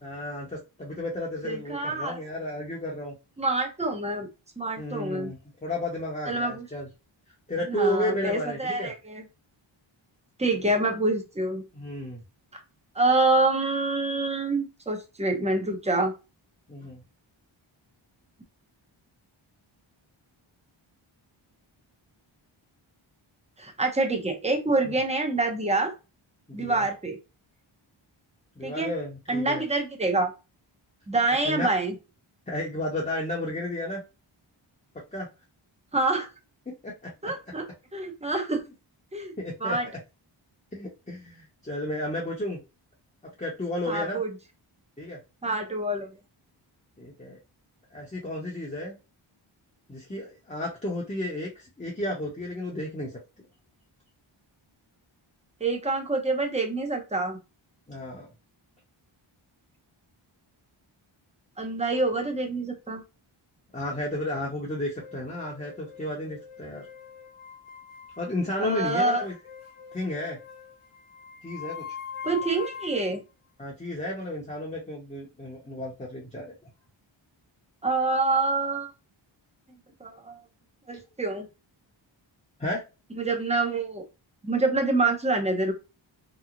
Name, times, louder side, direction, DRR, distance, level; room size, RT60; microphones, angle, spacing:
voice 1, 0.0-3.1 4.8-6.9 7.5-8.9 11.7-12.2 16.7-17.0 24.8-24.9 26.5-26.9 28.6-29.6 31.4-31.7 32.5-34.0 35.1-35.3 36.7-37.1 39.4-39.8 40.7-42.6 43.4-44.2 45.0-45.2 47.0-47.4 47.9-48.9 49.9-53.1 57.9-58.3 63.7-66.9 68.2-69.3 69.9-70.4 71.4-71.8 73.6-76.5 82.6-82.8, left 1 dB, 15° left, -3 dB, 0.9 m, -32 dB
voice 2, 1.4-2.2 3.4-4.3 4.6-5.3 6.3-6.7 7.7-9.2 10.4-11.6 12.9-16.1 23.6-25.9 26.5-27.2 28.6-28.9 29.3-30.3 31.1-31.9 35.9-36.3 37.2-38.6 39.1-39.3 39.6-39.9 43.9-44.3 45.4-46.2 55.6-57.4 61.6-63.0 68.6-69.2 72.2-73.2 77.8-78.9 80.0-80.4 80.9-81.5 83.1-84.0 84.4-85.7, right 2 dB, 15° right, 4 dB, 0.8 m, -26 dB
sound 1, 65.0-73.2, left 7 dB, 80° left, 0.8 m, -43 dB
3.0 x 2.3 x 2.5 m, 0.28 s
cardioid pair, 55°, 50 cm